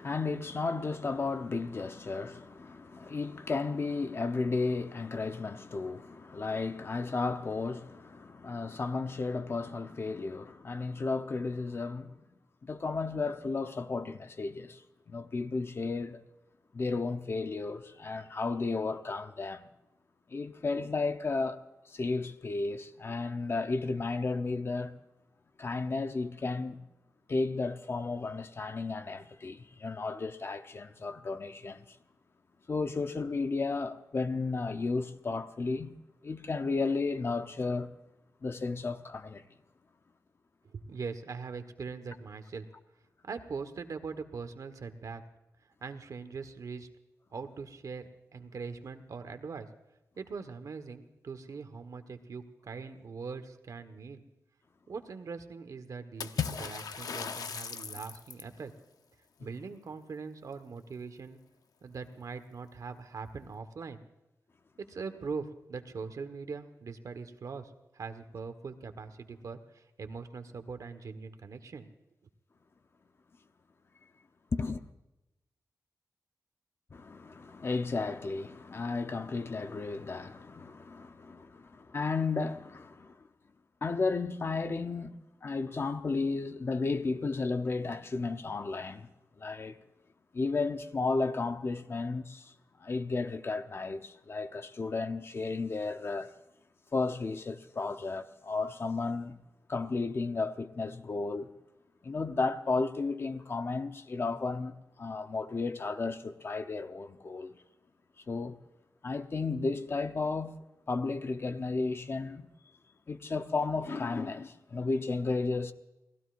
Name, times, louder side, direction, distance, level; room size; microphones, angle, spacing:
voice 1, 0.0-12.2 12.6-16.2 16.7-19.7 20.3-25.0 25.6-26.9 27.3-32.0 32.7-35.9 36.2-37.9 38.4-39.4 74.5-74.8 76.9-83.2 83.8-89.1 89.4-89.8 90.3-92.5 92.8-96.3 96.9-99.4 99.7-101.5 102.0-107.6 108.3-108.6 109.0-110.6 110.9-112.5 113.1-115.7, left 3 dB, 40° left, 0.8 m, -33 dB
voice 2, 40.7-42.6 43.2-45.2 45.8-46.9 47.3-49.7 50.2-54.2 54.9-58.7 59.4-61.4 61.8-64.0 64.9-71.9, right 5 dB, 60° right, 1.4 m, -42 dB
Water / Splash splatter, 56.2-58.6, left 6 dB, 75° left, 0.9 m, -36 dB
29.0 x 18.5 x 2.6 m
wide cardioid pair, 175°, 6 cm